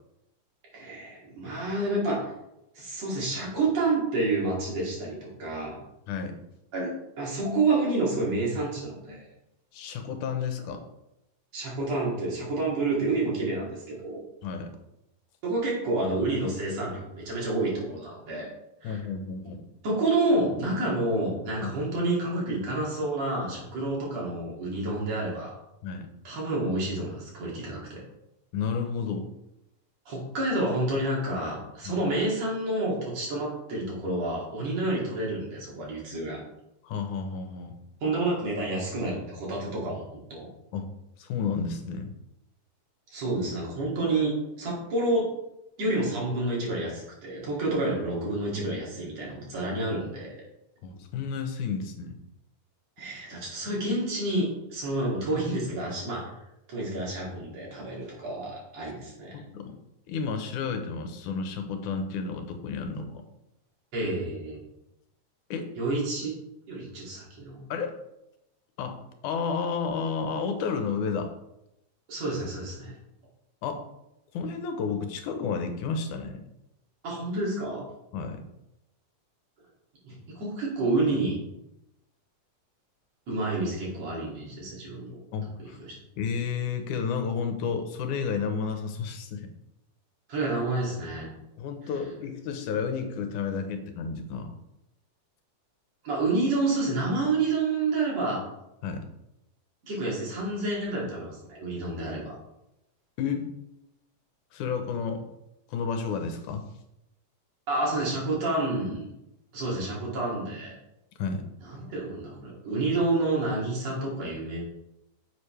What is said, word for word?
まあ、でもやっぱ、そうですね、積丹っていう町でしたりとか、はい。あ、そこはウニのすごい名産地なので、シャコタンですか？積丹って、積丹ブルーって海も綺麗なんですけど、はい。そこ結構あの、ウニの生産量めちゃめちゃ多いところなので、ほうほうほうほう。そこの中の、なんか本当に価格いかなそうな食堂とかのウニ丼であれば、はい。多分美味しいと思います。クオリティ高くて。なるほど。北海道は本当になんか、その名産の土地となっているところは鬼のように取れるんで、そこは流通が。はあ、はあはあはとんでもなく値段安くなるんで、ホタテとかも本当。あ。あ、そうなんですね。そうです。なんか本当に、札幌よりもさんぶんのいちぐらい安くて、東京とかよりもろくぶんのいちぐらい安いみたいなことザラにあるんで、あ、そんな安いんですね。だからちょっとそういう現地に、その遠いんですけど、足、まあ、遠いんですけど足運んで食べるとかはありですね。今調べてます。そのシャコタンっていうのがどこにあるのか。えええ、余市よりちょっと先の。あれあ、あーあー、小樽の上だ。そうですね、そうですね。あ、この辺なんか僕近くまで行きましたね。あ、本当ですか？はい。ここ結構ウニうまい店結構あるイメージですね、自分も。あ、特に行きました。ええけどなんか本当それ以外なんもなさそうですね。それが名前ですね。本当行くとしたらウニ食うためだけって感じか。まあ、ウニ丼、そうですね。生ウニ丼であれば、はい。結構安い。さんぜんえん台で食べますね。ウニ丼であれば。え、それはこの、この場所がですか？ああ、そうですね。シャコタン、そうですね。シャコタンで、はい。なんて読むんだ、これ。ウニ丼の渚とか有名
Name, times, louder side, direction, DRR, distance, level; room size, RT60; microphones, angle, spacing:
voice 1, 0.7-2.2 2.8-5.8 6.7-6.9 7.2-9.2 11.5-14.2 15.4-18.5 18.8-19.0 19.8-25.5 26.2-28.0 30.1-36.4 38.0-40.5 43.1-45.3 45.8-50.4 53.0-56.3 56.7-59.3 63.9-64.6 65.8-66.3 66.7-67.6 72.1-73.0 77.0-77.8 80.0-81.4 83.3-85.2 85.6-85.9 90.3-91.3 96.0-98.4 99.8-102.4 107.7-109.1 109.5-110.7 111.6-114.6, right 2 dB, 55° right, -4 dB, 3.9 m, -29 dB
voice 2, 9.7-10.8 14.4-14.7 18.8-19.6 21.6-21.7 25.8-26.1 28.5-29.3 31.9-32.0 36.8-37.7 40.7-40.9 41.2-42.1 50.8-52.2 59.3-59.8 60.1-63.2 65.5-65.7 67.7-68.0 68.8-69.0 69.2-71.3 73.6-73.8 74.3-76.4 78.1-78.4 85.3-85.8 86.2-89.5 91.6-94.5 98.8-99.1 103.2-103.5 104.5-105.3 105.7-106.6 111.2-111.4, left 5 dB, 85° left, 6 dB, 2.4 m, -31 dB
10.0 x 7.3 x 3.4 m, 0.87 s
omnidirectional pair, 3.5 m